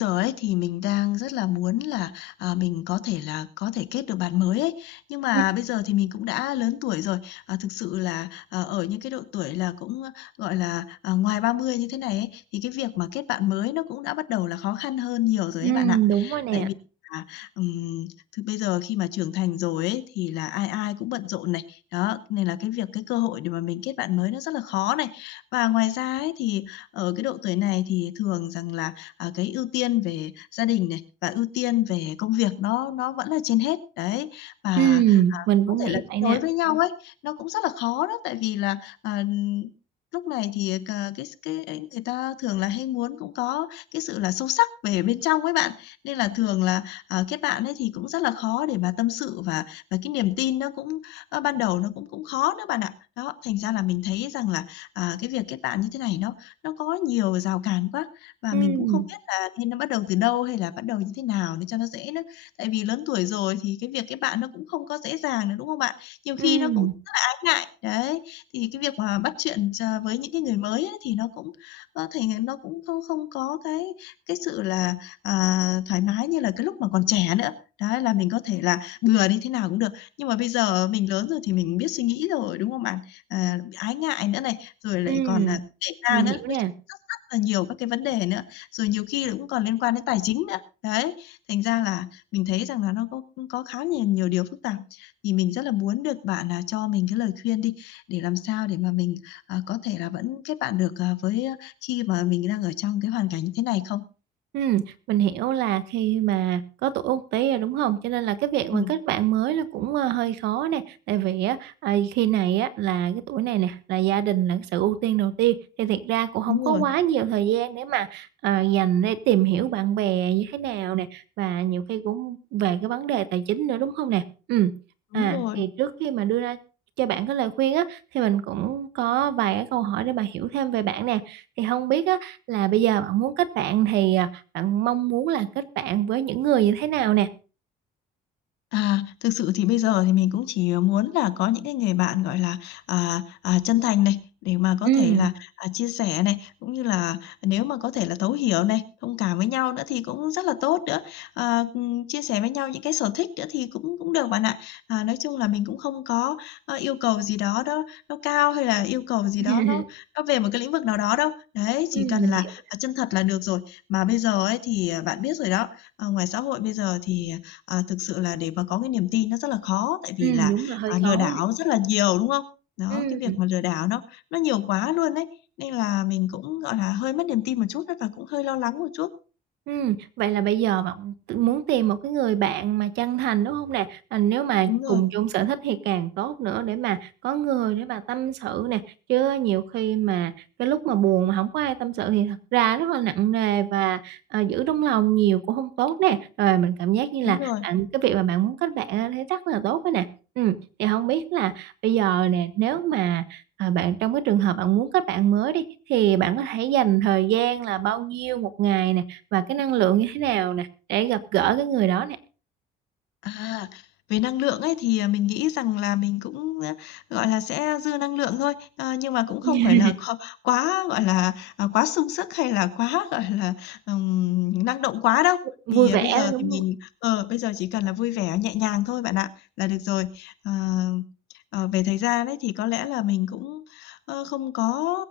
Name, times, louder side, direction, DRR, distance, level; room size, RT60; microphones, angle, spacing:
voice 1, 0.0-16.7 17.1-35.0 35.3-39.7 40.1-77.5 77.8-86.6 87.1-104.0 108.7-108.9 116.5-116.9 125.1-125.7 138.7-145.3 145.6-172.4 172.8-175.3 175.6-179.1 184.7-185.0 197.2-197.7 213.2-213.8 214.1-225.4 225.7-229.3 229.6-231.0 231.5-235.0, left 16 dB, 90° left, 15 dB, 1.1 m, -26 dB
voice 2, 15.6-16.7 34.8-36.4 58.5-59.0 66.4-66.9 85.0-85.6 86.1-86.7 104.5-104.8 105.1-124.2 124.5-124.7 125.1-126.6 127.0-134.3 134.5-137.3 144.8-145.3 159.4-159.8 161.9-162.5 170.2-171.4 172.9-173.4 179.7-188.8 189.1-190.3 190.6-200.0 200.4-205.6 205.9-212.2 219.4-219.9 225.7-226.6, right 12 dB, 85° right, 13 dB, 1.3 m, -24 dB
21.0 x 8.7 x 3.9 m, 0.34 s
cardioid pair, 110°, 17 cm